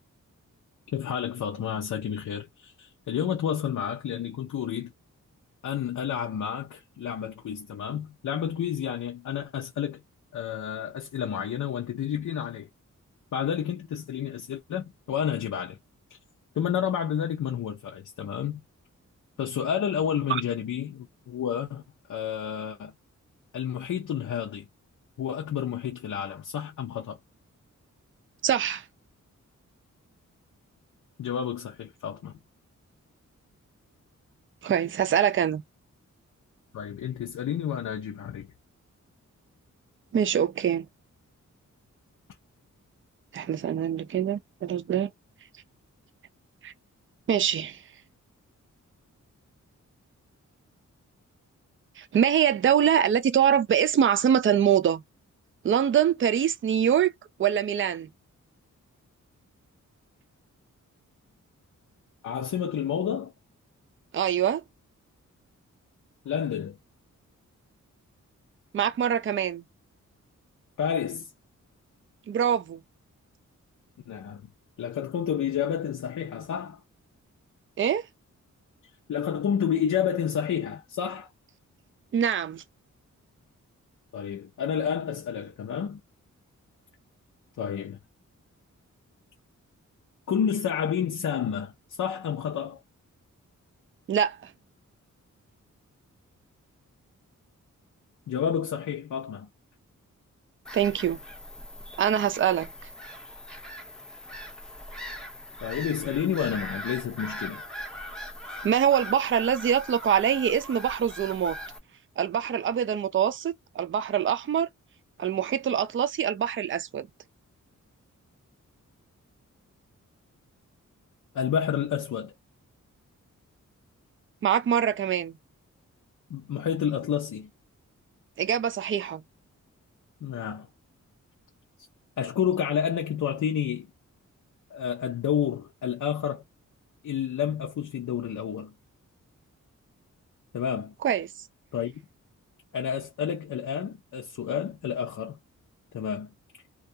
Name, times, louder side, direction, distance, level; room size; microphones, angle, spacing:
voice 1, 0.9-4.9 5.6-10.0 10.3-12.7 13.3-15.8 16.5-18.6 19.4-21.8 22.1-22.9 23.5-24.7 25.2-27.2 31.2-32.3 36.7-38.5 62.2-63.3 66.2-66.8 70.8-71.3 74.1-74.4 74.8-76.8 79.1-81.3 84.1-86.0 87.6-88.0 90.3-92.8 98.3-99.5 105.6-107.6 121.3-122.3 126.3-127.5 130.2-130.7 132.2-133.9 134.7-136.4 137.0-138.7 140.5-140.9 141.7-142.0 142.7-145.4 145.9-146.3, left 8 dB, 75° left, 0.6 m, -30 dB
voice 2, 28.4-28.8 34.6-35.6 40.1-40.9 43.3-45.1 46.6-46.7 47.3-47.8 52.0-55.0 55.6-57.1 57.4-58.1 64.1-64.6 68.7-69.6 72.3-72.8 77.8-78.0 82.1-82.6 94.1-94.5 100.7-101.2 102.0-102.7 108.6-111.6 112.2-114.7 115.2-117.1 124.4-125.3 128.4-129.2 141.0-141.3, right 9 dB, 45° right, 0.4 m, -24 dB
Bird vocalization bird call bird song / Gull seagull, 100.6-111.8, equal, ahead, 0.6 m, -40 dB
2.3 x 2.2 x 2.7 m
wide cardioid pair, 130°, 30 cm